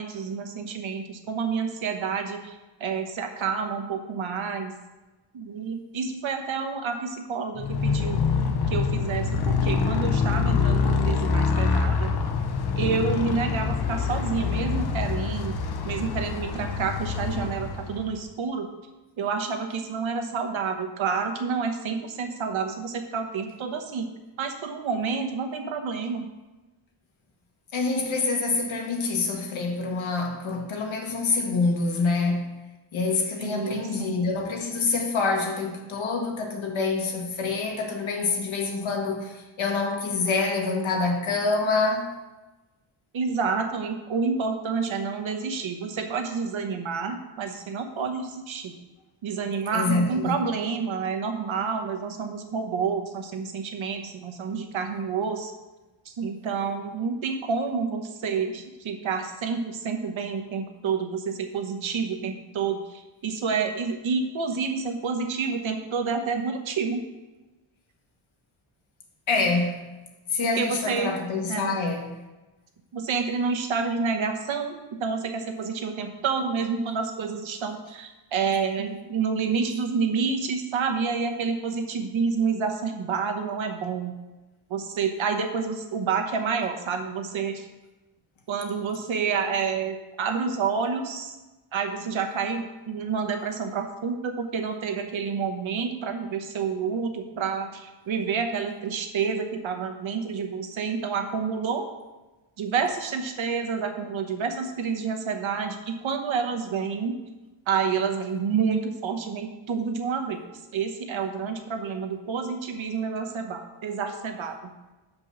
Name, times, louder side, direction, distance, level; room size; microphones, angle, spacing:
voice 1, 0.0-4.8 5.3-8.2 8.7-12.1 12.8-15.6 15.8-18.7 19.2-24.1 24.4-26.3 33.4-34.2 43.1-48.7 49.2-55.5 56.0-67.1 70.6-71.2 71.5-71.8 72.9-84.1 84.7-87.7 88.5-91.3 91.7-101.9 102.6-107.2 107.7-110.4 110.7-114.7, right 5 dB, 70° right, 1.1 m, -29 dB
Motorcycle, 7.6-18.2, left 5 dB, 50° left, 0.7 m, -25 dB
voice 2, 27.7-32.5 32.9-42.1 49.7-50.3 69.3-69.8 70.3-72.1, left 3 dB, 70° left, 1.5 m, -26 dB
6.9 x 5.3 x 6.1 m
wide cardioid pair, 175°, 49 cm